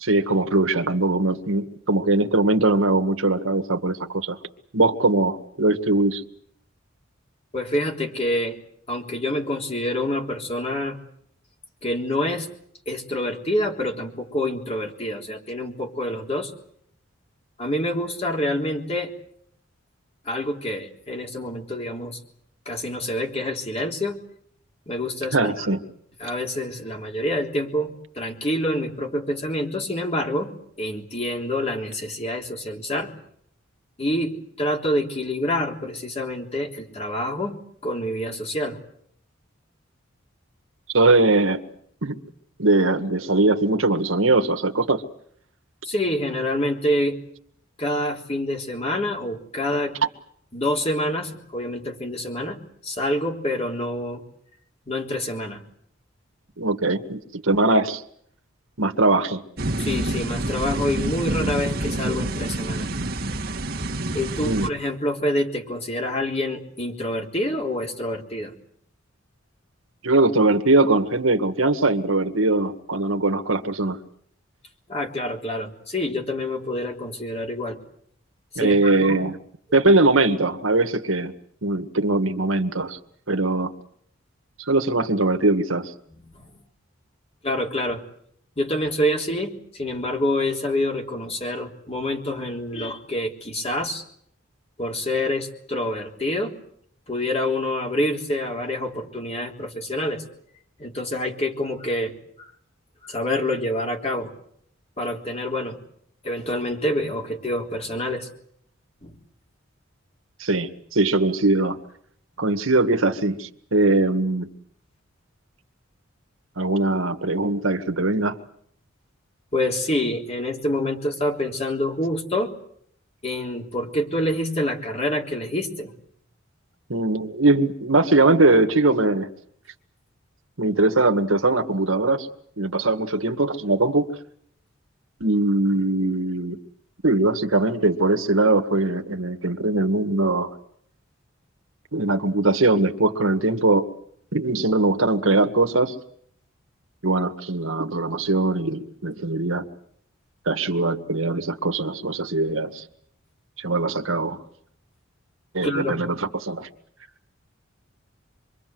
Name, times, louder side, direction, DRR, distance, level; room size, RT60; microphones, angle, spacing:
voice 1, 0.0-4.4 4.7-6.2 25.3-25.8 40.9-41.6 42.0-42.2 42.6-45.0 56.6-58.0 58.8-59.4 64.4-64.7 70.0-74.0 78.6-79.4 79.7-81.3 81.6-83.0 83.3-83.7 84.7-85.9 110.4-111.8 112.4-114.5 116.6-118.3 126.9-129.3 130.6-132.3 132.6-134.1 135.2-136.6 137.0-140.5 141.9-143.9 144.3-145.9 147.0-149.6 150.5-152.8 153.6-154.4 155.5-156.7, right 2 dB, 85° right, 7 dB, 1.9 m, -21 dB
voice 2, 7.5-8.6 8.9-11.0 11.8-12.5 12.9-16.5 17.6-19.1 20.3-22.2 22.7-24.2 24.9-25.5 26.2-30.5 30.8-33.1 34.0-37.6 37.8-38.8 45.8-47.2 47.8-50.0 50.5-54.2 54.9-55.6 59.8-62.9 64.1-68.5 74.9-77.8 78.5-79.2 86.3-86.4 87.4-88.0 88.6-94.0 94.8-96.5 97.1-100.2 100.8-102.5 103.0-104.3 105.0-105.8 106.2-108.3 109.0-109.1 119.5-122.5 123.2-125.9 155.6-156.1, left 1 dB, 30° left, 1 dB, 3.7 m, -27 dB
sound 1, 59.6-64.7, right 1 dB, 50° right, 1.9 m, -27 dB
26.5 x 23.0 x 7.8 m, 0.67 s
head